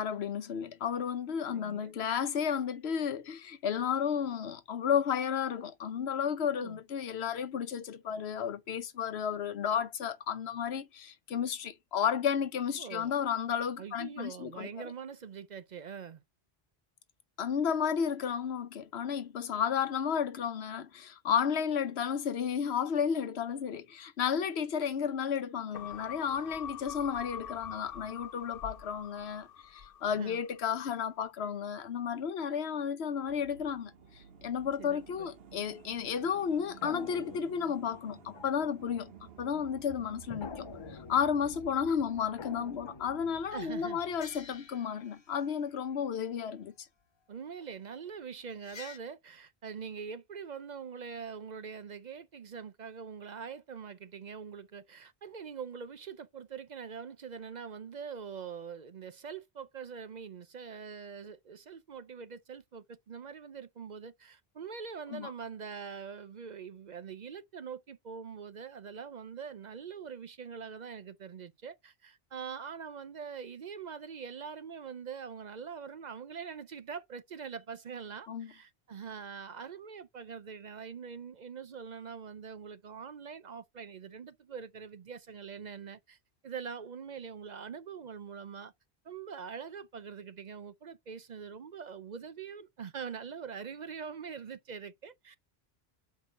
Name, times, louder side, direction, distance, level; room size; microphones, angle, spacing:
voice 1, 0.0-14.9 17.4-39.1 39.4-46.7 65.1-65.3 78.3-78.5, left 7 dB, 85° left, 1.1 m, -32 dB
voice 2, 1.5-1.9 6.5-6.8 12.8-13.1 13.8-16.2 30.1-30.4 34.8-35.3 43.5-44.0 47.3-86.2 86.4-88.7 89.0-95.4, right 6 dB, 50° right, 0.6 m, -43 dB
sound 1, 25.7-30.4 30.8-30.9, left 7 dB, 65° left, 1.0 m, -44 dB
sound 2, 33.3-45.7 46.0-46.1, right 8 dB, 70° right, 1.1 m, -54 dB
sound 3, 35.9-36.5 36.8-39.7 40.1-45.5 48.6-49.0, left 6 dB, 40° left, 0.4 m, -48 dB
6.0 x 4.7 x 5.0 m
omnidirectional pair, 1.0 m